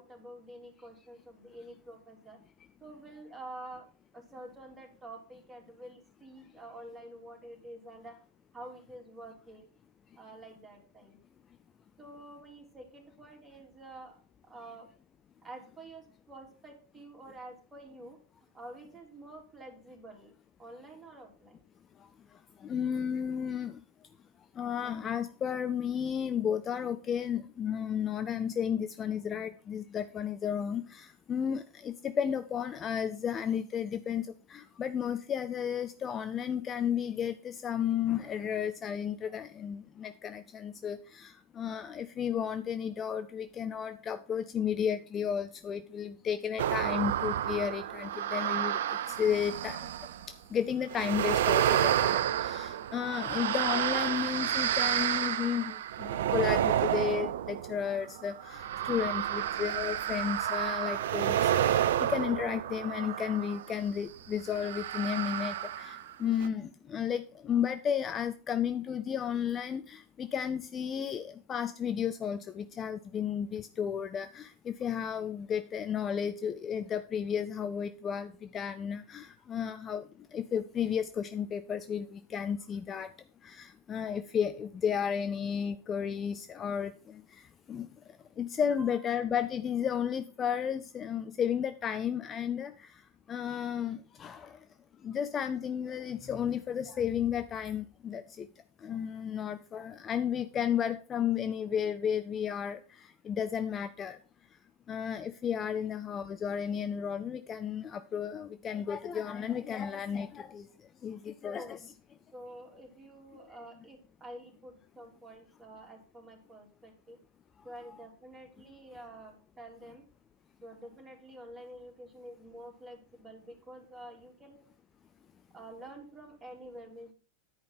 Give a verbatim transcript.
about any questions of the any professor, so we'll uh, search on that topic and we'll see uh, online what it is and uh, how it is working, uh, like that thing. So my second point is, uh, uh, as per your perspective or as per you, uh, which is more flexible, online or offline? Mm, uh, as per me, both are okay. No, not I'm saying this one is right, this that one is wrong. Mm, it's depend upon us and it uh, depends. Up, but mostly, I suggest online can be get some errors or internet connections. Uh, uh, if we want any doubt, we cannot approach immediately. Also, it will take a time to clear it. Until then, we will, it's uh, ti- getting the time waste also. Uh, the online means you can uh, collab with the lecturers, uh, students, with their friends, uh, like colleagues. You can interact them and can we can re- resolve within a minute. Mm, like, but uh, as coming to the online, we can see past videos also, which has been be stored. Uh, if you have get uh, knowledge, uh, the previous how it was be done, uh, how if a previous question papers will we can see that, uh, if we, if there are any queries or it's a better, but it is only for um, saving the time and um, just I'm thinking that it's only for the saving the time, that's it. Um, not for, and we can work from anywhere where we are, it doesn't matter. Uh, if we are in the house or any environment, we can upload, we can go to the online, we can learn it. It is easy process. So if you, uh, if I'll put some points uh, as per my perspective, so I'll definitely uh, tell them. So definitely online education is more flexible because uh, you can uh, learn from anywhere. Means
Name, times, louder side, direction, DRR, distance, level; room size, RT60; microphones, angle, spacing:
voice 1, 0.0-2.4 2.8-8.2 8.5-9.7 10.2-11.2 12.0-14.9 15.4-18.2 18.5-20.3 20.6-21.6 88.7-89.2 111.5-111.7 112.3-117.2 117.6-120.1 120.6-124.7 125.5-127.1, right 1 dB, 15° right, 0 dB, 3.3 m, -48 dB
voice 2, 22.6-23.8 24.6-49.9 50.5-80.1 80.3-83.1 83.4-87.2 87.7-87.9 88.4-92.9 93.3-94.6 95.0-98.5 98.8-104.2 104.9-110.6 111.0-111.8, left 8 dB, 25° left, 10 dB, 0.6 m, -33 dB
sound 1, 46.6-50.3 50.9-63.7 64.5-66.1 66.4-66.5, right 11 dB, 60° right, 0.4 m, -30 dB
10.5 x 5.1 x 5.8 m, 0.36 s
figure-of-eight pair, 90°, 0 cm